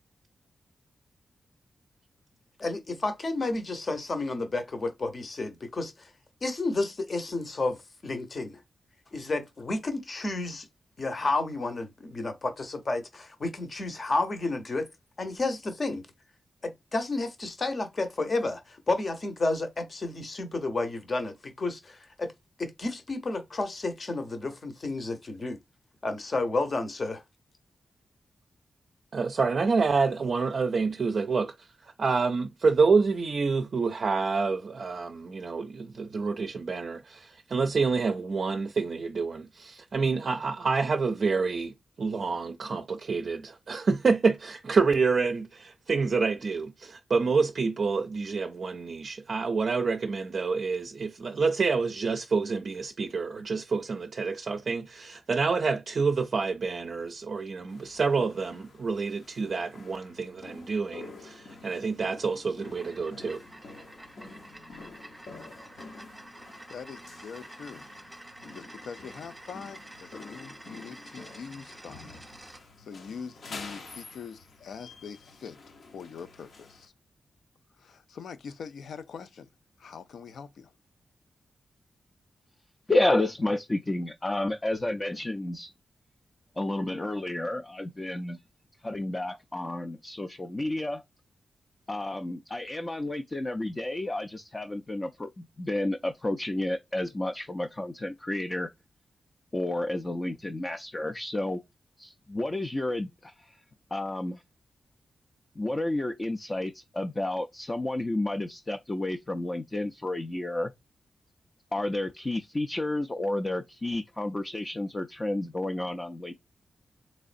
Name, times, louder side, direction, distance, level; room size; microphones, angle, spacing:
voice 1, 2.6-6.1 6.4-8.6 9.1-10.7 11.0-14.9 15.2-16.0 16.6-22.3 22.6-25.6 26.0-27.2, left 2 dB, 40° left, 0.9 m, -31 dB
voice 2, 29.1-63.4, right 4 dB, 50° right, 0.4 m, -28 dB
sound 1, 57.7-76.9, left 3 dB, 65° left, 0.9 m, -49 dB
sound 2, 62.5-72.6, right 1 dB, 15° right, 0.7 m, -49 dB
voice 3, 66.7-67.9 68.5-72.2 72.8-75.6 75.9-76.9 77.8-79.5 79.8-80.7, left 6 dB, 85° left, 0.5 m, -43 dB
voice 4, 82.9-85.7 86.6-88.4 88.8-91.0 91.9-98.7 99.5-101.6 102.0-103.5 103.9-104.4 105.6-110.7 111.7-116.3, left 1 dB, 20° left, 0.4 m, -31 dB
3.7 x 3.1 x 2.5 m
wide cardioid pair, 130°, 0 cm